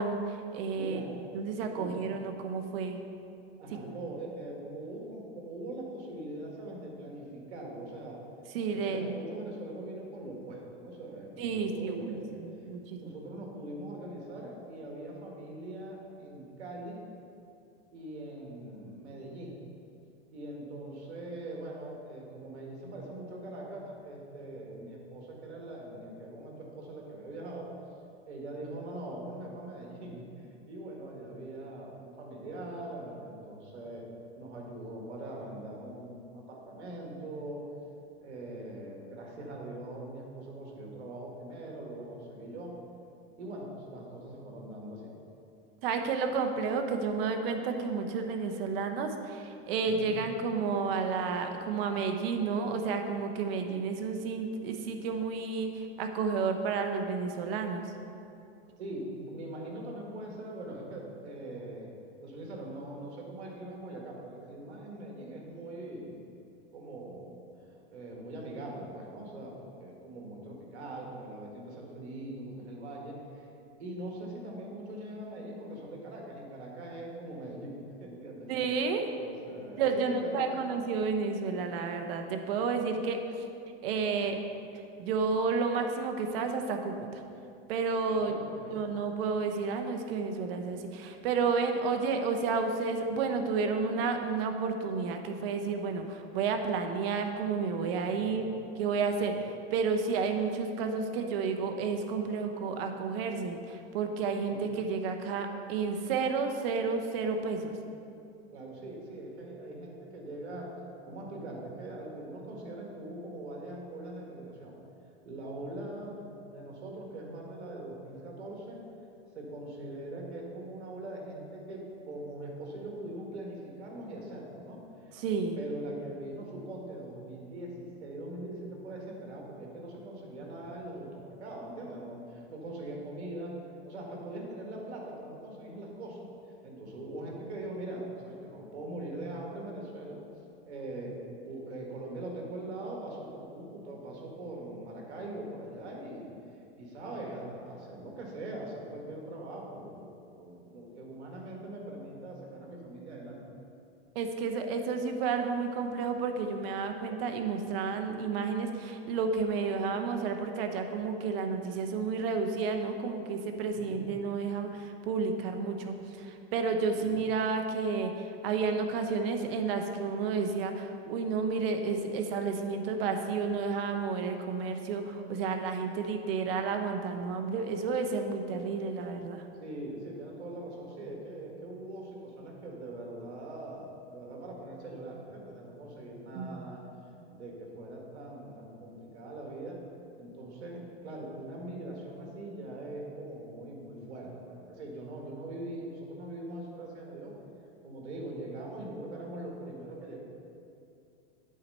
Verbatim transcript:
Eh, ¿dónde se acogieron o cómo fue? Ajá, Sí, no, eh, eh, hubo, como hubo la posibilidad, ¿sabes?, de planificarlo, o sea, sí, muchos, muchos de, venezolanos vienen por los puestos, ¿sabes? sí, sí, Nosotros uy, sí, pudimos, muchísimo. nosotros nos pudimos organizar y había familia en Cali y en Medellín. Y entonces, bueno, eh, como Medellín se parece mucho a Caracas, este, mi esposa, que era la, en aquel momento esposa la que había viajado, ella dijo, no, no, vámonos para Medellín. Y bueno, allá había un familiar, entonces nos ayudó para arrendar un, un apartamento. Eh, gracias a Dios, mi esposa consiguió trabajo primero, luego conseguí yo. Y bueno, las cosas se fueron dando así. ¿Sabe qué es lo complejo? Que yo me doy cuenta que muchos venezolanos eh, llegan como a la, como a Medellín, ¿no? O sea, como que Medellín es un sin- sitio muy acogedor para los venezolanos. Sí, me imagino también puede ser, bueno, es que eh, te soy sincero, no, no sé cómo es el clima en Boyacá, pero el clima en Medellín es muy, como, eh, muy amigable, pues, ¿no? O sea, porque es como muy tropical, porque a la vez tiende a ser frío, porque es el valle. Y no sé si también muchos llegan a Medellín porque son de Caracas, y Caracas es como Medellín, ¿entiendes? Sí, yo, Entonces, yo nunca he eh, conocido Venezuela, la verdad. Te puedo decir que eh, yo lo máximo que estaba es hasta Cúcuta, pero ok. yo no puedo decir, ah, no, es que Venezuela es así. Pero ven, oye, o sea, ustedes, bueno, tuvieron una, una oportunidad que fue decir, bueno, voy a planear cómo me voy a ir, qué voy a hacer. Pero sí hay muchos casos que yo digo, es complejo co- acogerse, porque hay gente que llega acá en cero, cero, cero pesos. Claro, sí, sí, es que hay, hay gente que llega, ¿cómo explicarte? Es que algunos consideran que hubo como varias olas de migración. La ola de nosotros, que es más de la del dos mil catorce, se considera que es como una ola de gente que, como mi esposo y yo, pudimos planificarnos y hacerlo, ¿no? Sí. Pero la que vino, suponte, dos mil dieciséis, dos mil diecisiete fue desesperada porque es que no se conseguía nada en los supermercados, ¿entiendes? No, no conseguían comida, o sea, hasta podías tener la plata, pero no conseguías las cosas. Entonces hubo gente que dijo, mira, o sea, yo no me puedo morir de hambre en Venezuela. Eh, u- eh, Colombia lo tengo al lado, paso por Cúcuta, paso por Maracaibo, por allá y, y sabes, a- a hacer lo que sea, hacer cualquier trabajo, lo, lo- lo que humanamente me permita sacar a mi familia adelante. Es que eso, eso sí fue algo muy complejo porque yo me daba cuenta y mostraban imágenes, lo que me dejaban mostrar porque allá como que las noticias son muy reducidas, ¿no? Como que ese presidente no deja publicar mucho. Pero yo sí miraba que habían ocasiones en las que uno decía, uy, no, mire, es, establecimientos vacíos, no dejaban mover el comercio, o sea, la gente literal aguantando hambre, eso debe ser muy terrible, la verdad. Sí, sí, tienes toda la razón. Sí, es que, es que hubo situaciones que de verdad, de verdad para ponerse a llorar, ¿entiendes? De no conseguir nada, de que fuera tan, tan complicada la vida. Entonces, claro, una migración así ya es como muy, muy fuerte, pues. Es decir, yo no, yo no viví, nosotros no vivimos eso, gracias a Dios. Como te digo, llegamos y yo creo que éramos los primeros que llegamos.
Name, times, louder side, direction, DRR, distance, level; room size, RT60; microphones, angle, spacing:
voice 1, 0.0-3.0 3.8-3.9 8.5-9.1 11.4-13.1 45.8-57.8 78.5-79.1 79.8-83.4 83.8-84.4 85.0-87.2 87.7-88.3 88.7-98.5 98.8-107.8 125.2-125.6 154.1-179.4 186.3-186.7, right 5 dB, 60° right, 5 dB, 0.9 m, -31 dB
voice 2, 0.7-1.1 1.7-2.1 3.6-8.2 8.7-12.4 13.0-17.0 17.9-19.6 20.3-27.7 28.3-34.0 34.4-37.6 38.2-42.7 43.4-45.1 49.8-50.2 58.8-61.9 62.2-66.2 66.7-67.4 67.9-69.5 69.8-73.5 73.8-78.5 78.8-78.9 79.1-80.6 84.1-84.3 88.0-88.8 98.2-98.4 99.2-99.3 104.5-104.7 108.5-110.7 111.1-114.8 115.2-118.8 119.3-125.2 125.6-133.5 133.8-136.3 136.6-140.2 140.6-141.1 141.4-146.3 146.8-153.4 163.7-164.1 166.9-167.2 179.6-186.8 187.1-189.8 190.1-197.3 197.8-200.2, right 1 dB, 90° right, 0 dB, 1.7 m, -42 dB
8.5 x 4.3 x 5.5 m, 2.6 s
hypercardioid pair, 130°, 33 cm